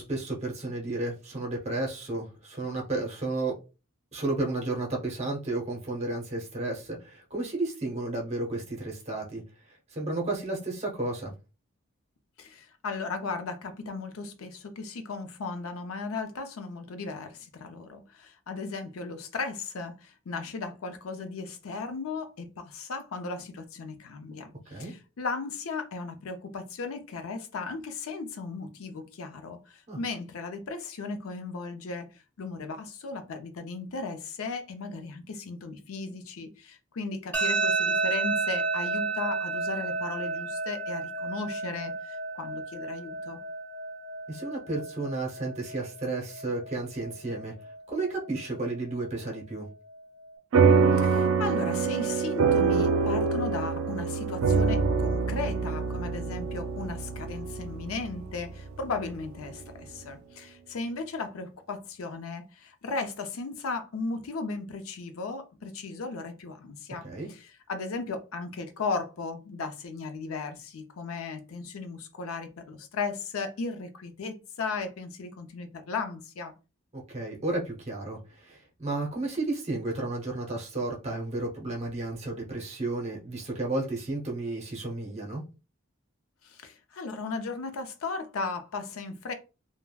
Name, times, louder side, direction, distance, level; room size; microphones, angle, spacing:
voice 1, 0.0-3.5 4.1-9.4 9.9-11.3 24.7-24.9 29.9-30.0 44.3-47.5 47.9-49.7 67.0-67.3 76.9-85.4, right 2 dB, 30° right, 0.7 m, -32 dB
voice 2, 12.4-29.6 30.0-32.1 32.4-43.4 50.9-76.5 86.4-89.3, left 4 dB, 85° left, 0.5 m, -36 dB
sound 1, 37.3-50.3, right 4 dB, 10° left, 0.6 m, -33 dB
sound 2, 50.5-59.3, right 5 dB, 80° right, 0.3 m, -25 dB
3.3 x 2.1 x 2.2 m
head